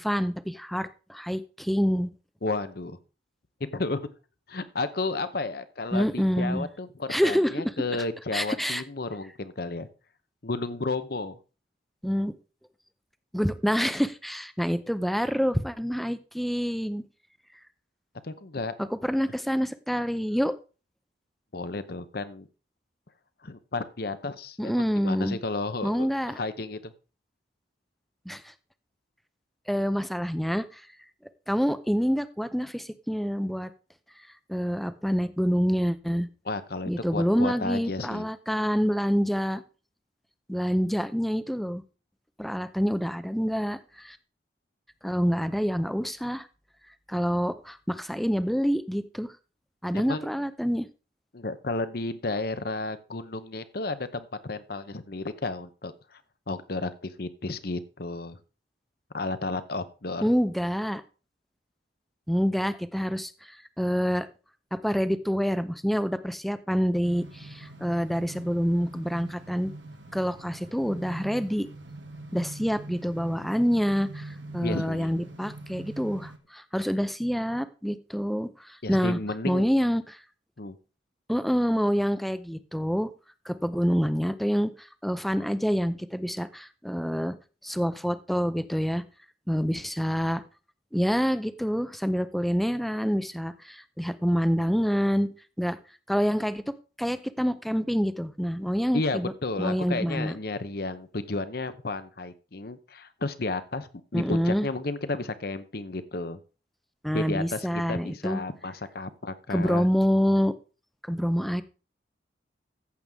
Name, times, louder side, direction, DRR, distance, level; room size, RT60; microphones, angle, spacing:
voice 1, 0.0-2.1 5.9-6.7 7.1-7.7 8.3-8.8 12.0-12.4 13.3-17.0 18.8-20.5 24.6-25.4 25.8-26.4 28.3-28.5 29.7-30.9 31.5-33.7 34.5-36.3 36.9-39.6 40.5-41.8 42.4-44.2 45.0-46.5 47.1-49.3 49.8-50.9 60.2-61.0 62.3-64.3 64.7-69.7 70.1-71.7 72.3-79.2 79.4-80.2 81.3-83.1 83.5-87.4 87.6-89.0 89.5-90.4 90.9-95.3 95.6-95.8 96.1-96.6 97.0-99.3 99.6-100.4 104.1-104.7 107.0-108.4 109.5-110.5 111.1-111.6, equal, ahead, 12 dB, 0.6 m, -27 dB
voice 2, 2.4-3.0 3.7-4.0 4.5-9.9 10.4-11.4 18.2-18.8 21.5-22.5 23.4-26.9 36.5-38.2 49.9-50.3 51.3-56.2 56.5-58.4 59.1-60.2 74.6-75.1 78.8-79.6 80.6-80.7 98.9-106.4 107.1-109.9, left 3 dB, 55° left, 13 dB, 0.9 m, -32 dB
sound 1, 67.0-76.4, right 2 dB, 85° right, 1.3 m, -43 dB
14.5 x 7.8 x 3.6 m, 0.33 s
head